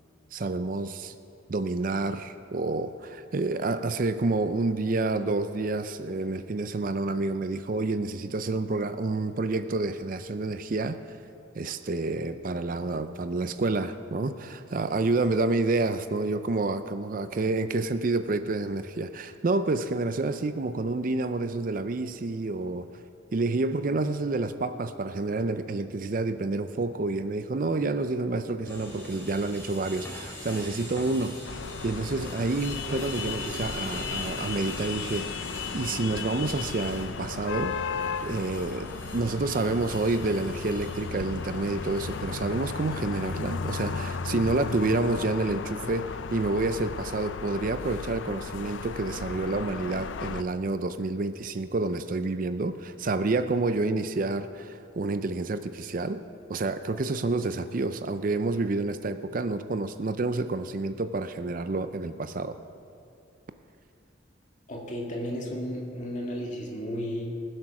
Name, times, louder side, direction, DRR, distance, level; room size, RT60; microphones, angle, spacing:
voice 1, 0.3-1.1 1.5-11.0 11.5-22.9 23.3-31.4 31.8-35.5 35.7-37.8 38.2-56.2 56.5-62.6, right 3 dB, 45° right, 11 dB, 0.5 m, -29 dB
sound 1, 28.6-42.2, equal, 15° left, 3.7 m, -42 dB
sound 2, 31.4-50.4, left 5 dB, 75° left, 0.4 m, -35 dB
voice 2, 64.7-67.3, equal, 40° left, -1 dB, 2.2 m, -33 dB
20.5 x 7.8 x 6.0 m, 2.7 s
head